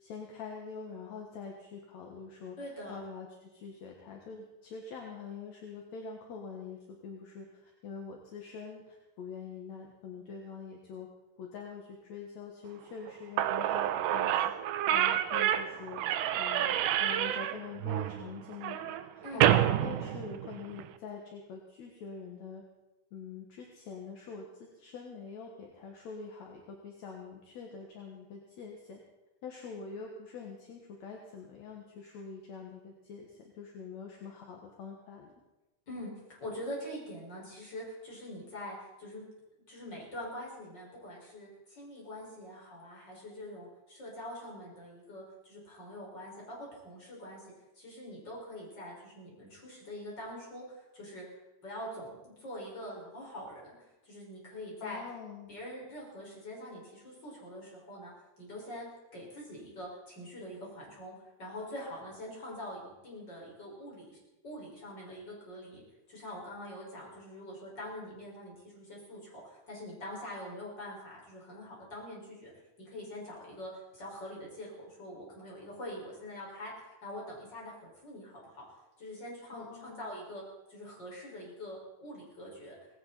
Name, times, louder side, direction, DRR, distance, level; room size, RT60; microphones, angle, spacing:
voice 1, 0.0-2.6 2.9-11.1 11.4-14.5 14.9-16.0 16.4-22.6 23.1-29.0 29.4-35.3 54.8-55.5 79.5-80.1, left 5 dB, 65° left, 0 dB, 2.7 m, -45 dB
voice 2, 2.6-3.0 19.2-19.5 35.9-36.1 36.4-39.3 39.7-47.5 47.8-53.8 54.0-55.0 55.5-58.9 59.1-61.1 61.4-64.2 64.4-65.8 66.1-72.5 72.8-78.6 79.0-80.4 80.7-82.8, left 1 dB, 35° left, -4 dB, 5.9 m, -44 dB
Slam / Squeak, 13.1-13.2 13.4-20.9, right 11 dB, 90° right, 2.3 m, -29 dB
18.0 x 17.0 x 4.2 m, 1.0 s
omnidirectional pair, 3.5 m